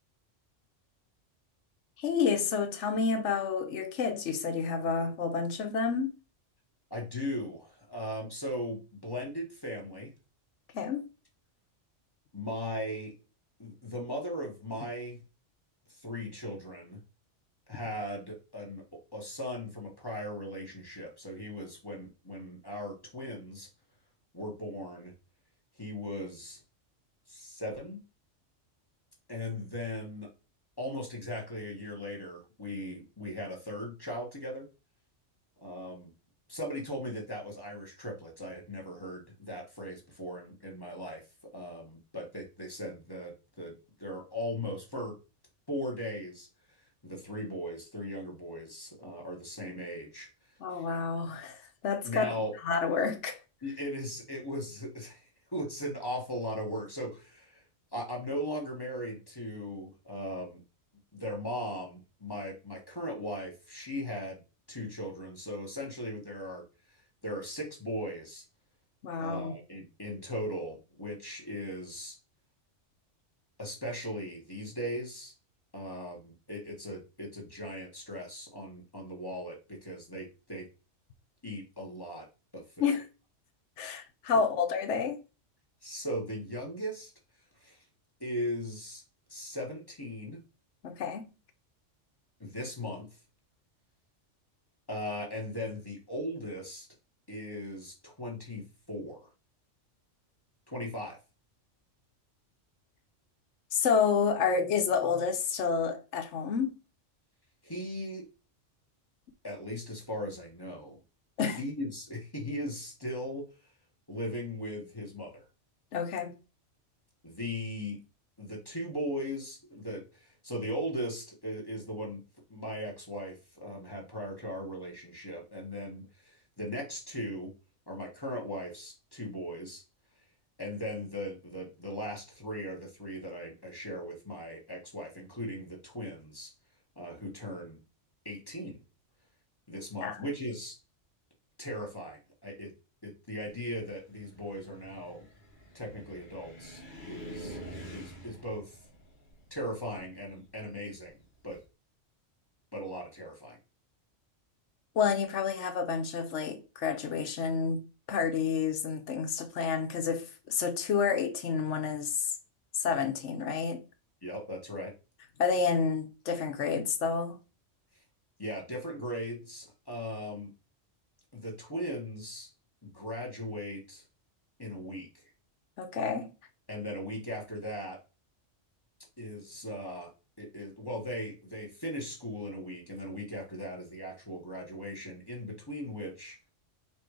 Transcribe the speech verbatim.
Hey, so tell me about your kids. You said you have a whole bunch of them. I do. Um, so blended family. Okay. My the mother of my three children had an, a son from a prior relationship. So he was when when our twins were born, he was seven, and then almost exactly a year later, we we had a third child together. Um, Somebody told me that that was Irish triplets. I had never heard that phrase before in, in my life. Um, but they, they said that, that they're almost, for four days, the three boys, three younger boys, uh, are the same age. Oh, wow. That's got to be Now, a lot of work. it is, it was, it was an awful lot of work. So I, I'm no longer married to um, their mom. My my current wife, she had two children. So essentially, there are there are six boys uh, Wow. in, in total, which is especially these days. Um, it, it's a it's a giant stress on on the wallet because they they eat a lot of food. How old are they? So the youngest is seventeen Okay. this month. Uh, and then the oldest is twenty-four, twenty-five. So are is the oldest still at home? He, at least as far as I know, he is he is still living with his mother. Okay. The the two boys that so the oldest i- is the one my ex-wife um, had prior to our relationship, and then the next two are my current wife's two boys. And then the the the last three are the three that I, I share with my ex-wife, including the twins, uh, who turn eighteen this month, Yeah. which is terrifying. I, it it the idea that these boys are now technically adults is is is both terrifying and and amazing, but but a lot of terrifying. Well, and you probably have a bunch of like graduation parties and things to plan because if so two are eighteen and one is seventeen, right? Yep, that's right. Are they in different grades though? Yeah, different grades. Um, the twins graduate in a week, Okay. and then a week after that is uh, it, it, well, they they finish school in a week, and then a week after that is the actual graduation. In between which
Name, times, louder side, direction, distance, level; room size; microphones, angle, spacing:
voice 1, 2.0-6.1 10.7-11.0 50.6-51.6 51.8-52.3 52.6-53.4 69.0-69.5 82.8-83.0 83.8-85.2 90.8-91.3 103.7-106.7 111.4-111.6 115.9-116.4 140.0-140.3 155.0-162.3 162.7-163.8 165.4-167.4 175.8-176.3, left 6 dB, 75° left, 1.0 m, -29 dB
voice 2, 6.9-10.1 12.3-13.1 13.6-15.2 15.9-17.0 17.7-18.8 19.1-23.7 24.3-25.1 25.8-26.6 27.3-28.0 29.3-30.3 30.8-34.7 35.6-36.1 36.5-45.1 45.7-46.5 47.0-50.3 50.7-50.9 52.0-52.6 53.6-57.6 57.9-60.6 61.1-64.4 64.7-68.4 69.2-72.2 73.6-75.3 75.7-80.7 81.4-82.3 82.5-83.0 85.8-87.1 87.6-87.8 88.2-89.0 89.3-90.4 92.4-93.1 94.9-96.9 97.3-99.3 100.7-101.2 107.6-108.2 109.4-111.0 111.6-113.5 114.1-115.4 117.2-118.0 118.4-122.2 122.5-127.5 127.9-129.8 130.6-136.5 137.0-137.8 138.2-138.8 139.7-140.8 141.6-142.7 143.0-145.3 145.7-147.6 147.9-148.8 149.5-151.2 151.4-151.6 152.7-153.6 164.2-164.9 168.4-170.5 171.3-172.5 172.8-174.0 174.6-175.2 176.7-178.0 179.2-180.1 180.4-186.4, equal, 20° left, 1.2 m, -38 dB
Car, 143.4-151.6, right 1 dB, 45° left, 1.2 m, -47 dB
4.3 x 2.6 x 4.7 m
omnidirectional pair, 1.3 m